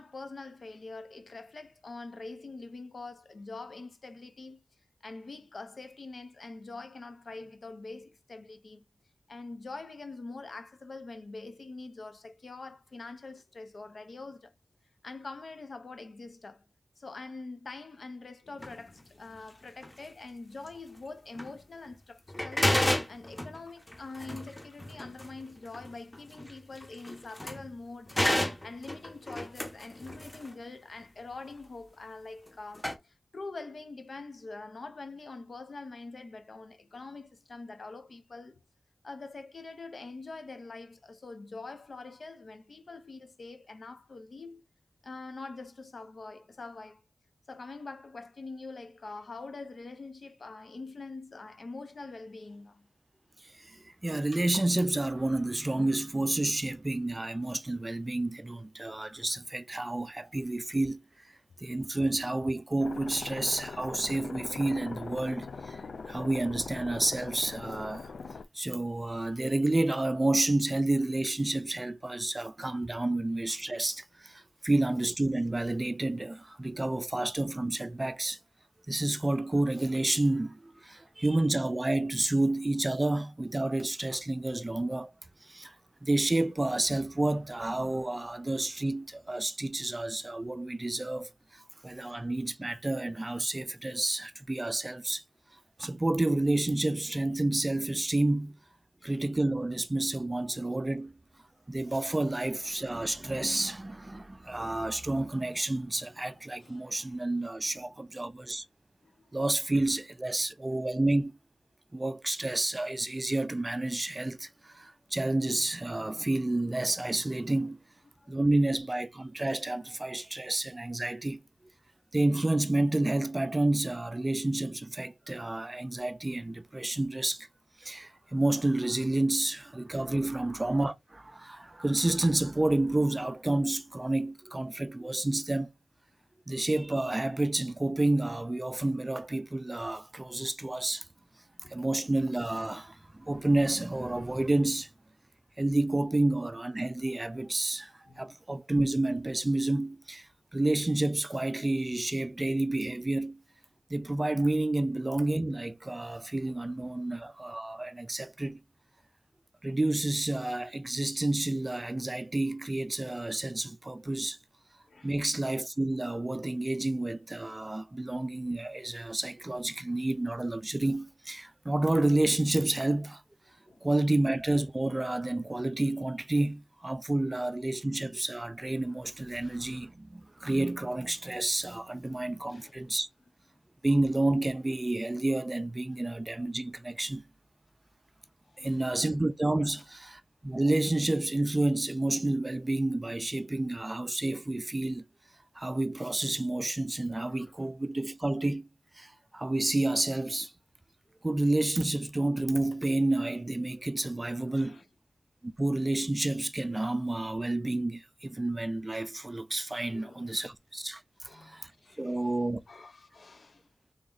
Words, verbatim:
personal failure. It reflects on rising living cost, job instability, and weak uh, safety nets. And joy cannot thrive without basic stability. And joy becomes more accessible when basic needs are secure, financial stress or reduced, and community support exists. So, and time and rest are protect, uh, protected, and joy is both emotional and structural. And economic uh, insecurity undermines joy by keeping people in survival mode and limiting choices and increasing guilt and eroding hope. Uh, like um, true well-being depends uh, not only on personal mindset but on economic system that allow people uh, the security to enjoy their lives. So joy flourishes when people feel safe enough to live, uh, not just to survive. Survive. So coming back to questioning you, like uh, how does relationship uh, influence uh, emotional well-being? Yeah, relationships are one of the strongest forces shaping uh, emotional well-being. They don't uh, just affect how happy we feel; they influence how we cope with stress, how safe we feel in the world, how we understand ourselves. Uh, so uh, they regulate our emotions. Healthy relationships help us uh, calm down when we're stressed, feel understood and validated, uh, recover faster from setbacks. This is called co-regulation. Humans are wired to soothe each other. Without it, stress lingers longer. They shape uh, self-worth. How uh, others treat us teaches us uh, what we deserve, whether our needs matter, and how safe it is to be ourselves. Supportive relationships strengthen self-esteem. Critical or dismissive ones eroded. They buffer life's uh, stress. Uh, strong connections act like emotional uh, shock absorbers. Loss feels less overwhelming. Work stress uh, is easier to manage. Health challenges uh, feel less isolating. Loneliness, by contrast, amplifies stress and anxiety. They influence mental health patterns. Uh, relationships affect uh, anxiety and depression risk, emotional resilience, recovery from trauma. Consistent support improves outcomes, chronic conflict worsens them. They shape uh, habits and coping. Uh, we often mirror people uh, closest to us. Emotional uh, openness or avoidance, healthy coping or unhealthy habits, op- optimism and pessimism. Relationships quietly shape daily behavior. They provide meaning and belonging, like uh, feeling unknown uh, uh, and accepted. Reduces uh, existential uh, anxiety, creates a sense of purpose, makes life feel uh, worth engaging with. Uh, belonging uh, is a psychological need, not a luxury. Not all relationships help. Quality matters more uh, than quality, quantity. Harmful uh, relationships uh, drain emotional energy, create chronic stress, uh, undermine confidence. Being alone can be healthier than being in a damaging connection. In uh, simple terms, relationships influence emotional well being by shaping uh, how safe we feel, how we process emotions, and how we cope with difficulty, how we see ourselves. Good relationships don't remove pain, uh, they make it survivable. Poor relationships can harm uh, well being even when life looks fine on the surface. So,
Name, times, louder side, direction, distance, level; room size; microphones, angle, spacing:
voice 1, 0.0-4.6 5.0-8.9 9.3-14.5 15.0-16.6 17.0-22.7 23.1-28.1 28.6-38.6 39.0-44.6 45.0-47.0 47.5-52.9 99.0-99.1 106.2-107.1 109.0-109.4 118.2-118.4 130.1-130.3 141.6-141.7 148.1-148.3 164.9-165.1 169.0-169.1 173.7-173.8 179.4-179.6 182.1-182.2 182.5-182.8 188.5-188.8 189.6-189.8 204.3-204.8 209.9-210.4 211.2-212.3 212.7-213.7, left 3 dB, 65° left, 0.8 m, -45 dB
sound 1, 18.6-18.8 19.8-20.1 20.7-20.8 21.3-21.6 21.9-22.0 22.3-27.8 28.1-30.5 32.5-32.6 32.7-33.0, left 1 dB, 20° left, 0.8 m, -32 dB
voice 2, 53.5-61.0 61.6-68.1 68.5-78.4 78.9-85.1 85.4-85.8 86.0-95.2 95.8-98.5 99.0-101.1 101.7-108.6 109.3-111.4 111.9-117.8 118.3-121.4 122.1-127.5 127.8-135.7 136.5-141.0 141.7-144.9 145.6-153.4 153.9-158.6 159.6-164.4 165.0-173.2 173.8-183.1 183.8-187.2 188.6-195.0 195.6-198.7 199.0-200.5 201.2-204.8 205.4-211.0 211.3-211.7 212.0-212.6, right 2 dB, 25° right, 0.4 m, -30 dB
helicopter hovering (distant), 62.8-68.4, left 4 dB, 85° left, 0.4 m, -41 dB
3.6 x 3.0 x 3.9 m
wide cardioid pair, 75°, 0 cm